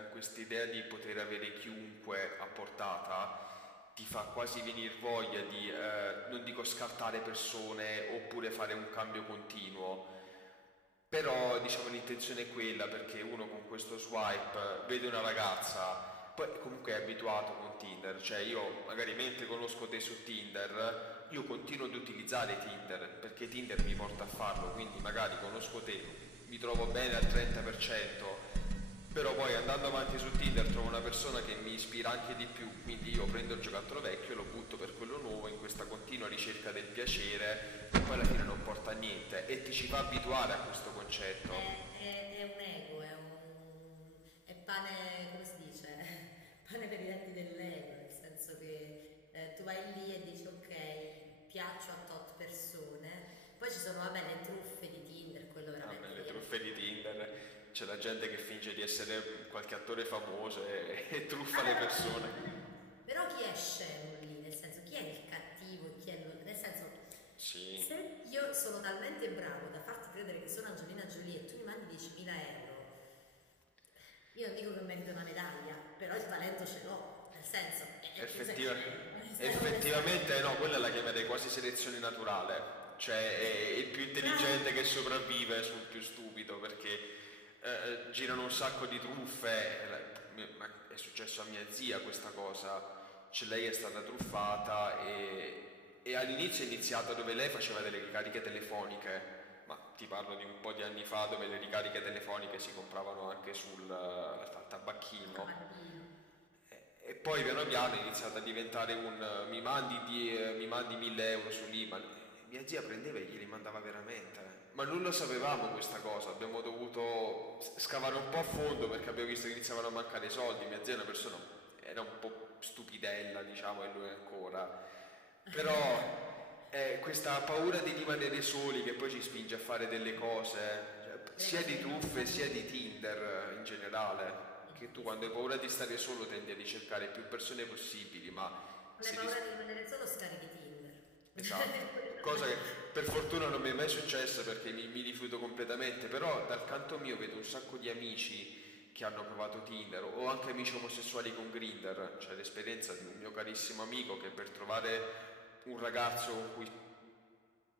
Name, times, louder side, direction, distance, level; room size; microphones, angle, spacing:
voice 1, 0.0-3.7 4.0-10.6 11.1-26.1 26.5-28.7 29.1-41.6 55.8-62.2 67.4-67.9 74.3-74.4 78.2-78.9 79.4-82.7 83.0-90.0 90.3-95.6 96.1-99.2 99.7-105.5 106.7-121.4 121.8-122.3 122.6-126.0 126.7-134.4 134.7-139.3 141.4-141.7 142.2-142.6 142.9-155.3 155.7-156.7, equal, 10° left, 0.8 m, -40 dB
sound 1, 23.5-42.3, right 2 dB, 60° right, 0.5 m, -41 dB
voice 2, 41.5-56.8 57.1-57.4 61.5-62.6 63.1-67.4 67.8-73.4 73.9-80.3 83.4-83.6 84.2-84.6 88.3-88.4 105.2-106.1 125.5-126.1 126.6-126.7 131.4-132.6 134.7-135.3 138.3-138.4 139.0-141.0 141.3-142.7 153.0-153.1, left 3 dB, 70° left, 0.8 m, -44 dB
8.2 x 6.8 x 7.4 m
head